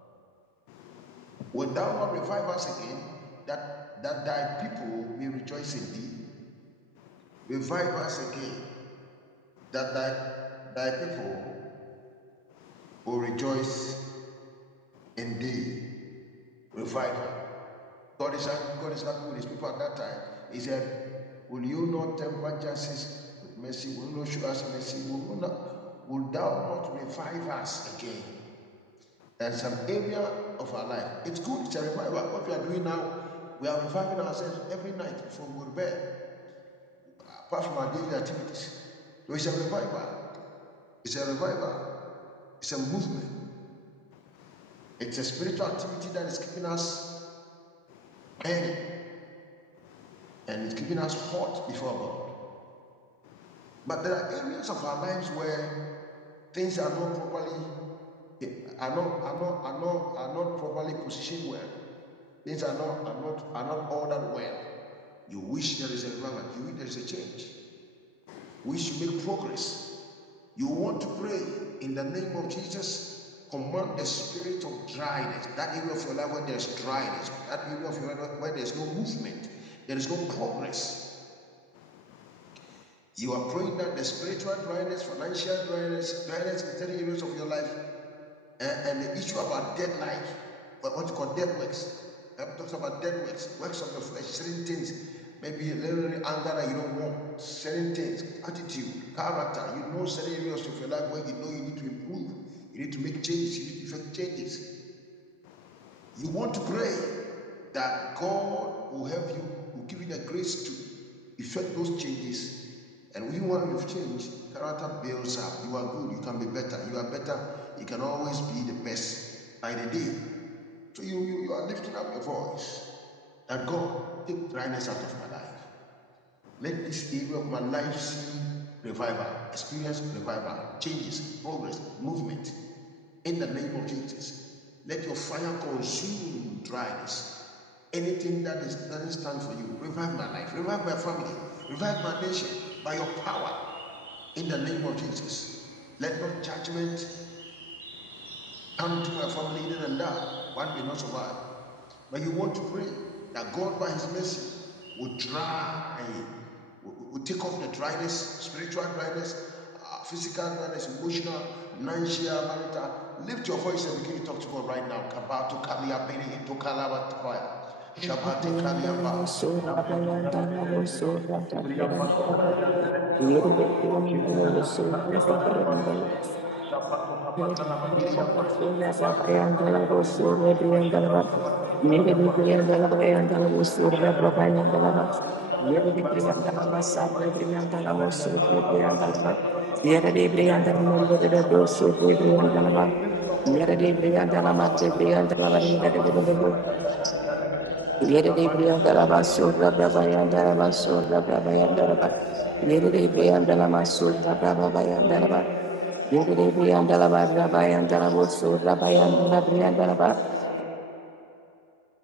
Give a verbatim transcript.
Wilt thou not revive us again, that, that thy people may rejoice in thee? Revive us again, that thy, thy people will rejoice in thee. Revival. God is, God is happy with his people at that time. He said, will you not temper justice with mercy? Will you not show us mercy? Will, you not, will thou not revive us again? And some area of our life. It's good, it's a revival. What we are doing now, we are reviving ourselves every night before we go to bed. Apart from our daily activities. So it's a revival. It's a revival. It's a movement. It's a spiritual activity that is keeping us burning. And it's keeping us hot before God. But there are areas of our lives where things are not properly are not are not are not are not properly positioned well. Things are not are not are not ordered well. You wish there is a revival. You wish there is a change. Wish you make progress. You want to pray in the name of Jesus. Command the spirit of dryness. That area of your life where there is dryness. That area of your life where there is no movement. There is no progress. You are praying that the spiritual dryness, financial dryness, dryness in certain areas of your life, and, and the issue about dead life, what you call dead works. I'm talking about dead works, works of the flesh, certain things, maybe a little anger that you don't want, certain things, attitude, character. You know certain areas of your life where you know you need to improve, you need to make changes, you need to effect changes. You want to pray that God will help you, will give you the grace to effect those changes. And when you want to change, character builds up. You are good, you can be better. You are better, you can always be the best by the day. So you, you, you are lifting up your voice. That God, take dryness out of my life. Let this area of my life see revival, experience revival, changes, progress, movement. In the name of Jesus. Let your fire consume dryness. Anything that is, doesn't stand for you, revive my life, revive my family, revive my nation by your power. In the name of Jesus. Let no judgment come to my family, either and that one may not survive. But you want to pray that God by his mercy will dry, will, will take off the dryness, spiritual dryness, uh, physical dryness, emotional, financial, marital. Lift your voice and begin to talk to God right now. Kabato kalia beni into kalabataya. Shabate kaliaba. Yere de brianda la basura brabayanda la basura brabayanda la ba. Yere de brianda la masura brabayanda la ba. Yere de brianda la barra bayanda la basura bayanda la brianda la ba.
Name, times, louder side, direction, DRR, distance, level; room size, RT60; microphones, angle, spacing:
voice 1, 0.7-1.9 6.9-7.5 9.6-10.1 12.5-13.4 14.9-15.5 16.7-17.0 18.4-18.5 29.2-29.3 37.2-37.4 41.1-41.3 42.8-42.9 44.1-45.3 47.9-48.6 49.7-50.8 53.2-54.1 62.6-62.7 68.3-68.9 70.6-70.9 81.7-82.9 105.4-106.5 121.1-121.2 123.5-123.8 126.4-126.9 133.4-133.5 135.1-135.2 147.9-148.9, left 10 dB, 45° left, 6 dB, 0.5 m, -52 dB
voice 2, 1.5-3.1 3.5-3.6 4.0-6.2 7.5-8.6 9.7-10.2 10.6-11.5 13.1-14.0 15.2-15.8 16.7-17.4 18.2-20.2 20.5-20.9 21.5-23.1 23.4-28.3 29.4-30.3 30.6-36.0 37.3-38.7 39.3-40.1 41.0-41.8 42.6-43.3 45.0-47.0 48.4-48.7 50.5-52.2 53.8-55.7 56.5-57.7 58.4-58.5 58.8-61.7 62.4-64.6 65.3-67.5 68.6-69.8 70.6-73.0 73.5-81.0 82.7-82.8 83.1-87.7 88.6-90.4 90.8-91.9 92.4-104.6 106.1-107.1 107.7-110.8 111.4-112.5 113.1-119.2 119.6-120.2 120.9-122.8 123.5-123.9 124.3-125.7 126.6-128.5 128.8-132.5 133.2-134.3 134.8-137.4 137.9-142.5 142.8-143.6 144.3-145.5 146.0-147.1 148.8-150.2 150.5-151.3 152.1-153.0 153.3-154.5 154.9-156.3 156.8-169.2 169.5-171.1 171.5-172.1 172.4-173.5 174.1-176.1 176.6-178.6 179.0-180.3 180.7-182.4 183.9-184.7 185.1-187.3 187.8-190.0 190.3-191.1 191.6-191.9 192.4-192.5 193.0-193.9 194.3-195.1 195.8-196.1 196.3-197.7 198.2-199.4 199.9-200.1 201.1-201.8 202.6-202.7 203.2-203.3, equal, 5° left, -2 dB, 1.5 m, -33 dB
sound 1, 139.4-155.5, right 2 dB, 65° right, 2.3 m, -47 dB
voice 3, 168.0-172.5 173.2-176.1 176.5-176.7 177.4-181.3 181.8-185.1 185.6-189.3 189.8-192.9 193.5-196.6 198.0-202.1 202.6-205.4 206.1-210.1, right 4 dB, 15° right, 11 dB, 0.4 m, -24 dB
voice 4, 172.1-175.7 176.0-176.8 177.1-177.3 177.9-179.2 179.5-180.6 181.3-181.6 181.8-184.0 184.6-186.3 186.6-187.3 187.6-190.1 190.4-191.4 192.0-194.8 195.3-196.8 197.0-198.1 198.7-210.6, left 2 dB, 85° left, 2 dB, 1.0 m, -28 dB
sound 2, 192.3-205.2, left 2 dB, 60° left, 2.5 m, -49 dB
17.0 x 8.9 x 2.6 m, 2.6 s
figure-of-eight pair, 90°, 0 cm